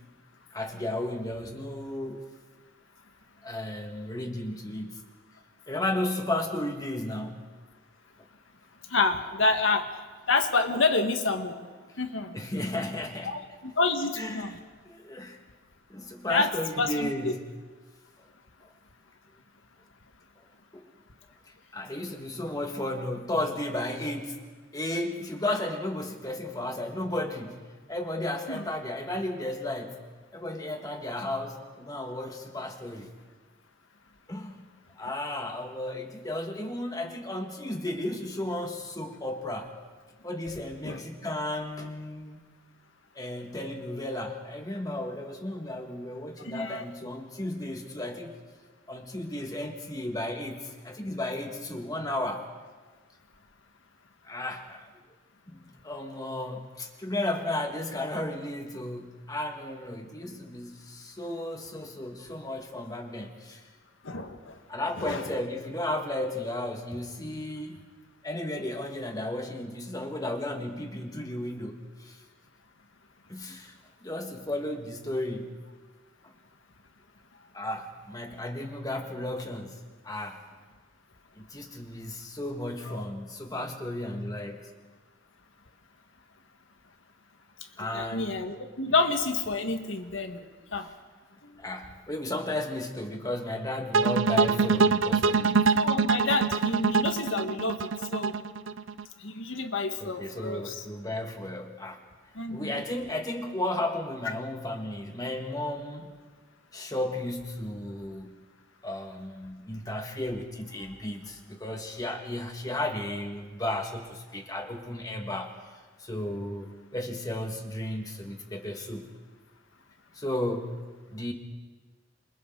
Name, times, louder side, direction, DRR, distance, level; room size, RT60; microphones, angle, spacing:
voice 1, 0.5-2.2 3.4-5.0 5.7-7.4 12.3-13.4 14.2-14.6 14.8-15.4 15.9-17.4 20.7-20.8 21.7-24.4 24.7-27.6 27.9-30.0 30.3-33.1 34.3-39.7 40.2-42.4 43.1-48.3 48.9-52.5 54.2-54.9 55.5-63.7 64.7-67.8 68.2-72.2 73.3-73.7 74.0-75.5 77.5-79.8 80.0-80.4 81.4-84.7 87.8-88.4 91.6-95.7 100.0-102.0 102.5-106.1 106.7-108.4 108.8-115.6 116.0-119.1 120.1-120.8 121.1-121.3, left 1 dB, 20° left, 3 dB, 2.0 m, -34 dB
voice 2, 8.9-9.9 10.3-11.6 12.0-12.4 13.2-14.6 16.2-16.5 16.8-17.3 28.5-28.7 40.8-41.0 46.4-46.8 64.0-64.5 65.0-65.3 82.9-83.0 87.9-90.4 90.7-90.9 91.4-91.5 95.7-98.3 99.2-100.7 102.3-102.8, left 3 dB, 85° left, 6 dB, 1.8 m, -28 dB
sound 1, 93.9-99.0, right 4 dB, 80° right, 0.6 m, -24 dB
27.5 x 27.5 x 4.1 m, 1.4 s
head